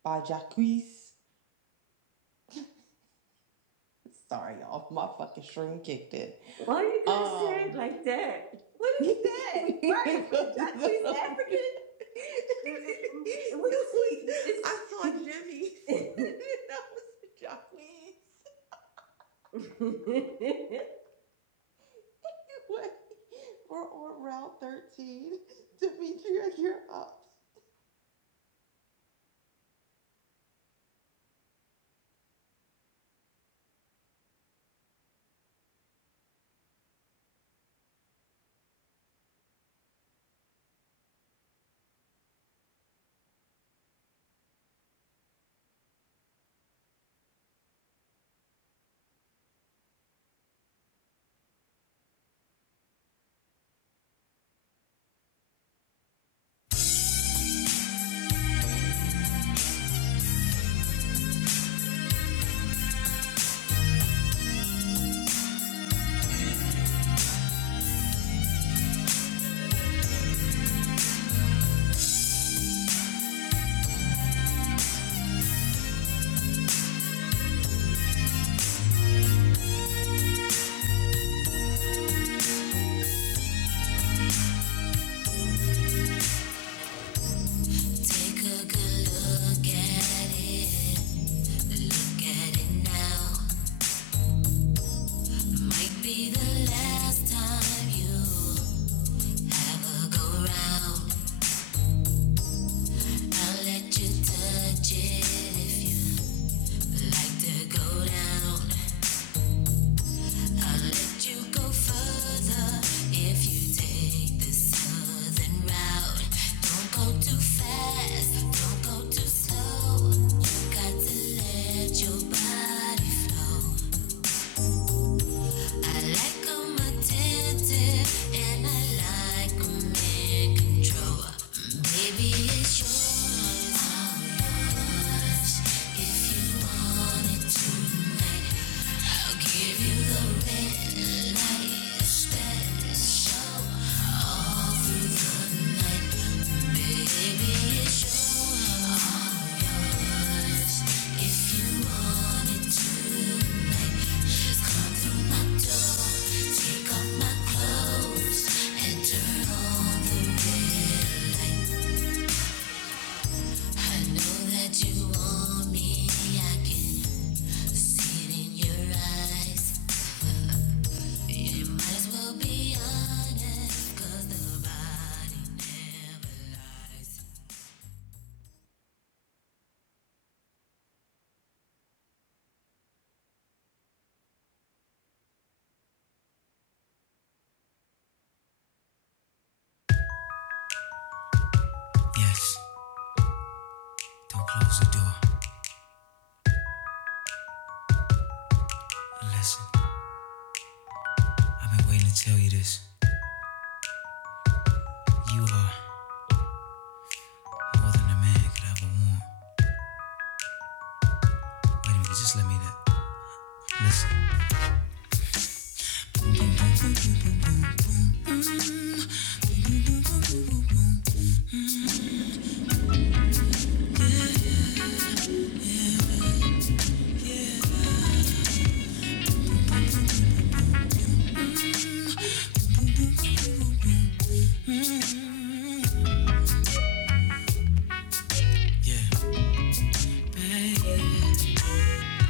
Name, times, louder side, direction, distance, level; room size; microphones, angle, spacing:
voice 1, 0.0-1.1 2.5-2.7 4.3-6.7 7.1-7.6 9.0-11.6 12.2-15.9 16.2-17.0 17.4-18.1 22.2-22.9 23.3-27.1, right 8 dB, 85° right, 2.4 m, -34 dB
voice 2, 6.6-8.4 8.8-10.2 10.6-11.3 11.5-11.7 12.7-14.2 14.5-14.6 15.0-15.1 15.9-16.3 19.5-20.8, right 8 dB, 65° right, 4.0 m, -32 dB
voice 3, 56.7-177.8 189.9-196.0 196.5-242.2, left 12 dB, 90° left, 3.5 m, -27 dB
sound 1, 221.8-231.5, left 12 dB, 70° left, 3.4 m, -34 dB
17.5 x 15.5 x 3.4 m
omnidirectional pair, 5.8 m